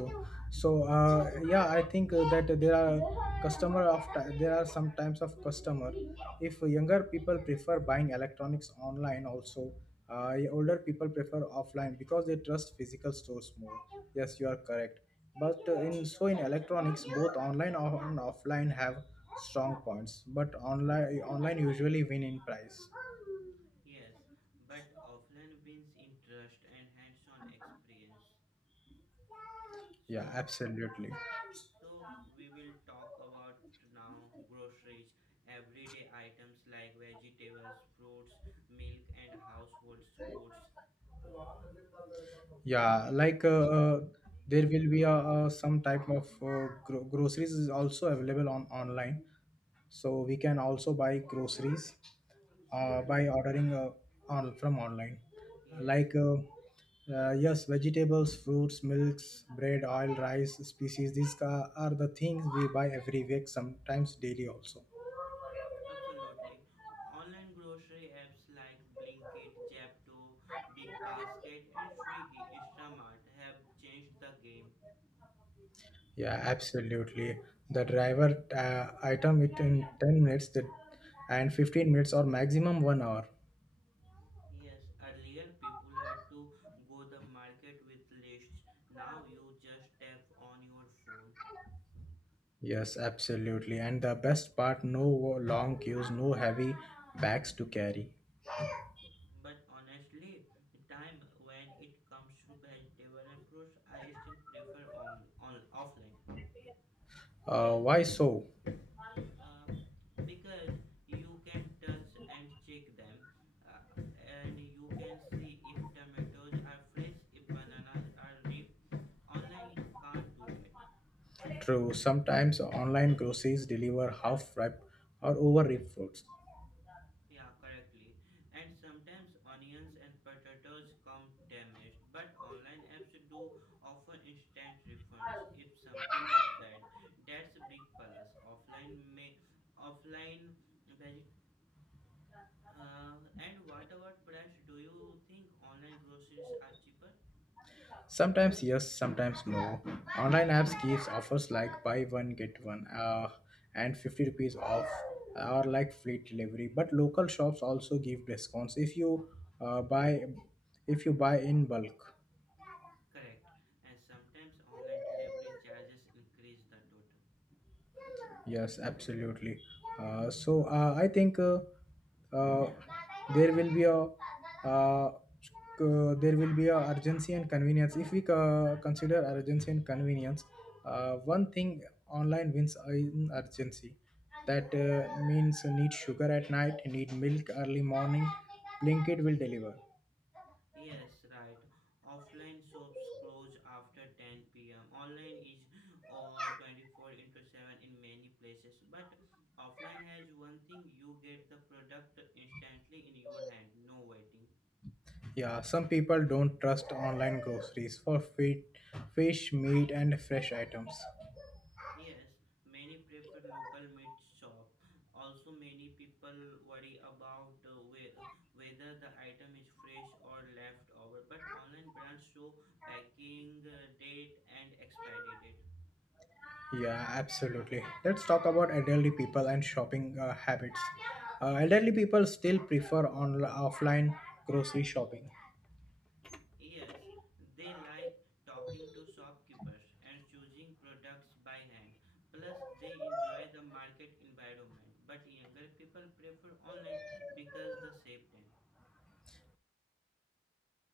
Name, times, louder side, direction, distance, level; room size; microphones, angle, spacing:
voice 1, 0.0-9.7 10.1-14.9 15.4-19.0 19.3-23.5 27.4-27.8 29.3-31.6 32.1-32.2 37.6-37.7 40.2-40.4 41.2-44.1 44.5-49.2 49.9-51.9 52.7-53.9 54.2-56.6 57.1-66.5 66.8-67.1 69.0-69.7 70.5-71.3 71.8-72.2 72.6-72.7 76.2-77.4 77.7-83.3 86.0-86.2 91.1-91.2 91.4-91.6 92.6-98.1 98.5-99.1 104.6-105.1 107.1-108.5 109.0-109.2 115.0-115.1 119.6-119.7 121.4-124.7 125.2-126.1 126.5-126.6 126.9-127.0 133.3-133.5 135.2-135.5 135.9-136.6 142.3-142.4 146.4-146.6 147.8-153.4 153.7-159.3 159.6-160.4 160.9-162.1 162.6-162.9 164.7-165.6 168.0-171.7 172.3-175.2 175.5-183.9 184.3-189.9 190.4-190.5 193.0-193.2 196.4-196.6 199.8-199.9 203.3-203.5 205.2-208.6 208.9-211.5 211.8-212.0 213.5-213.7 218.2-218.3 221.4-221.6 225.0-225.3 226.4-235.5 238.6-238.7 239.6-239.7 242.5-242.7 243.0-243.4 246.7-247.4 247.6-247.8, equal, 5° left, 0.4 m, -33 dB
voice 2, 23.8-28.3 30.0-30.4 31.8-40.7 55.6-56.0 65.9-74.7 76.2-76.3 84.4-92.1 99.3-106.4 109.4-109.7 110.2-120.7 127.3-141.2 142.7-147.1 163.1-167.2 190.7-204.5 211.9-212.4 212.6-225.5 236.6-248.5, right 1 dB, 80° right, 3.2 m, -55 dB
Hammer, 108.1-108.4 108.6-112.2 114.0-120.9 121.4-123.4, left 3 dB, 80° left, 0.6 m, -44 dB
12.0 x 4.7 x 3.3 m
head